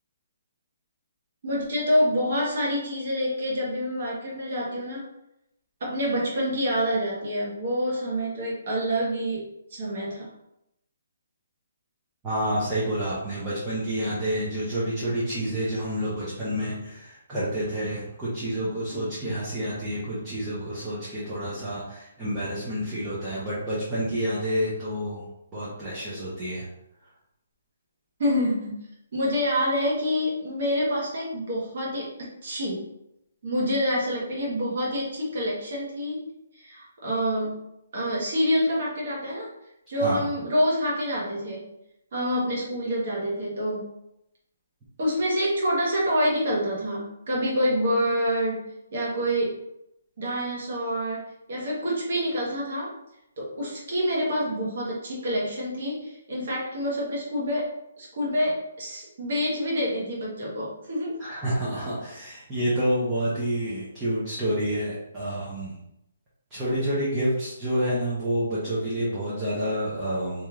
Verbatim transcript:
मुझे तो बहुत सारी चीज़ें देख के जब भी मैं मार्केट में जाती हूँ ना, अपने बचपन की याद आ जाती है। वो समय तो एक अलग ही समय था। हाँ, सही बोला आपने। बचपन की यादें, जो छोटी छोटी चीज़ें जो हम लोग बचपन में करते थे, कुछ चीज़ों को सोच के हंसी आती है, कुछ चीज़ों को सोच के थोड़ा सा एम्बैरेसमेंट फील होता है, बट बचपन की यादें तो बहुत प्रेशियस होती है। मुझे याद है कि मेरे पास ना एक बहुत ही अच्छी, मुझे ऐसा लगता है कि बहुत ही अच्छी कलेक्शन थी। सीरियल का पैकेट आता है ना, जो हाँ। हम रोज खा के जाते थे, हम अपने स्कूल जब जाते थे तो उसमें से एक छोटा सा टॉय निकलता था। कभी कोई बर्ड या कोई डायनासोर या फिर कुछ भी निकलता था। तो उसकी मेरे पास बहुत अच्छी कलेक्शन थी। इनफैक्ट कि मैं उसे अपने स्कूल में स्कूल में स- बेच भी देती थी बच्चों को। ये तो बहुत ही क्यूट स्टोरी है। अम, छोटी छोटी गिफ्ट्स जो है ना, वो बच्चों के लिए बहुत ज़्यादा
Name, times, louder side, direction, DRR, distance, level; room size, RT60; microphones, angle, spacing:
voice 1, 1.4-5.1 5.8-10.3 28.2-28.8 29.1-32.1 32.4-32.9 33.4-36.2 36.5-37.7 37.9-39.5 39.9-41.7 42.1-43.9 45.0-49.6 50.2-52.9 53.4-61.2, equal, 50° right, -4 dB, 1.2 m, -27 dB
voice 2, 12.2-26.7 40.0-40.2 61.2-65.8 66.5-70.5, equal, 15° right, -10 dB, 0.8 m, -28 dB
3.1 x 2.7 x 3.6 m, 0.84 s
hypercardioid pair, 170°, 0 cm